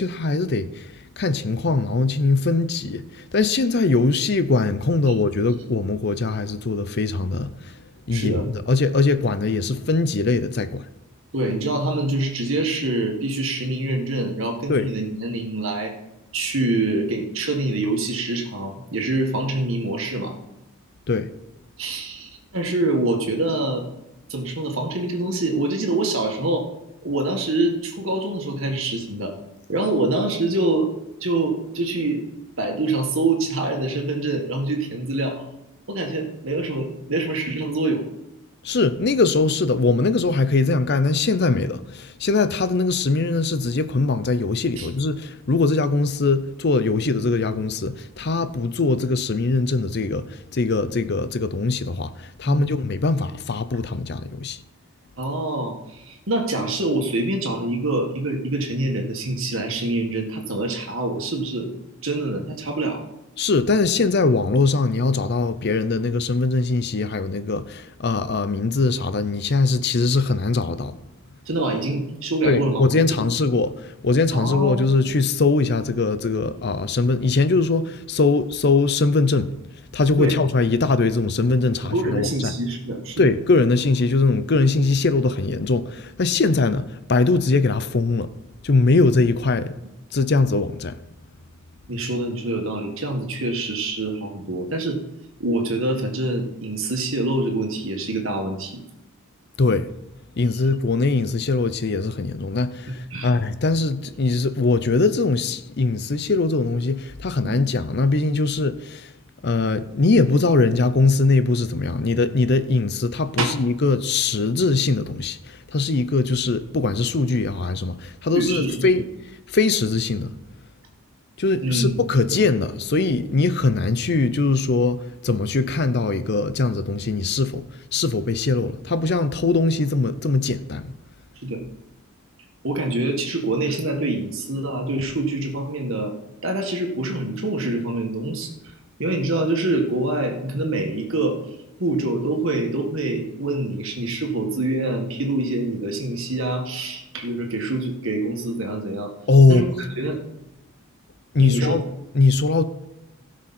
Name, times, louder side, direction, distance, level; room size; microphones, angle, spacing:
voice 1, 0.0-7.7 8.1-10.8 14.7-14.9 21.1-21.3 38.6-54.6 63.4-70.9 72.5-79.5 79.9-82.5 83.2-88.3 88.6-89.7 90.1-90.9 99.6-99.9 100.4-109.1 109.4-119.0 119.5-120.3 121.4-127.6 127.9-130.9 149.3-149.7 151.3-151.8 152.1-152.6, left 3 dB, 50° left, 0.6 m, -21 dB
voice 2, 8.1-8.4 11.3-15.9 16.3-20.3 21.8-23.8 24.3-26.7 27.0-29.3 29.7-30.9 31.2-32.2 32.6-35.5 35.9-38.0 44.8-44.9 52.4-52.7 55.2-61.7 62.0-63.0 71.5-73.3 74.3-74.8 80.2-80.4 81.8-83.3 91.9-95.0 95.4-98.8 103.1-103.4 107.4-107.6 113.4-113.5 118.3-118.8 121.6-122.0 131.4-131.6 132.6-136.1 136.4-138.5 139.0-141.4 141.8-149.1 149.5-150.2 151.4-151.8, right 2 dB, 65° right, 1.8 m, -25 dB
16.5 x 6.3 x 4.3 m
head